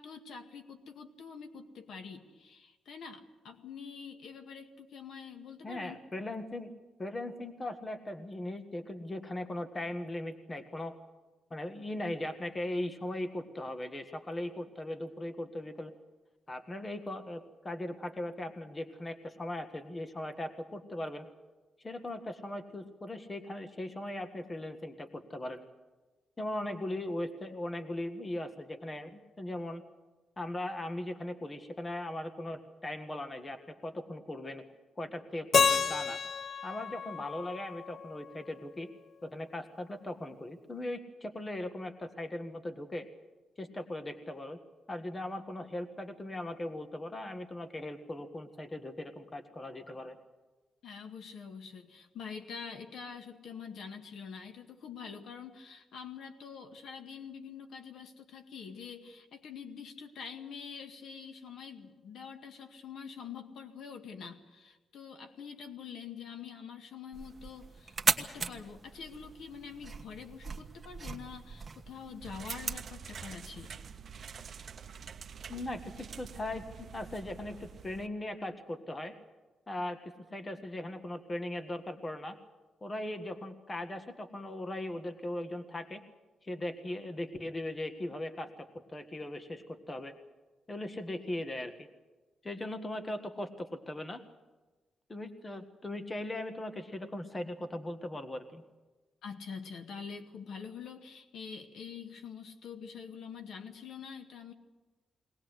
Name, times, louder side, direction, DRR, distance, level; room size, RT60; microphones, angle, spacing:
voice 1, 0.0-6.0 50.8-73.8 99.2-104.5, left 6 dB, 75° left, 6 dB, 2.0 m, -46 dB
voice 2, 5.6-6.7 7.0-10.9 11.5-15.9 16.5-21.3 21.8-25.6 26.4-29.8 30.4-34.6 35.0-36.2 36.6-38.9 39.2-43.1 43.6-44.6 44.9-50.2 75.5-79.1 79.7-80.0 80.3-82.4 82.8-86.0 86.4-90.1 90.7-91.9 92.4-94.2 95.1-98.6, left 1 dB, 25° left, 8 dB, 1.6 m, -39 dB
Keyboard (musical), 35.5-38.5, left 6 dB, 50° left, 0.6 m, -30 dB
sound 1, 67.1-72.9, right 4 dB, 25° right, 1.4 m, -37 dB
sound 2, 72.2-78.1, right 6 dB, 50° right, 0.8 m, -47 dB
22.0 x 19.0 x 8.0 m, 1.2 s
cardioid pair, 115°, 0 cm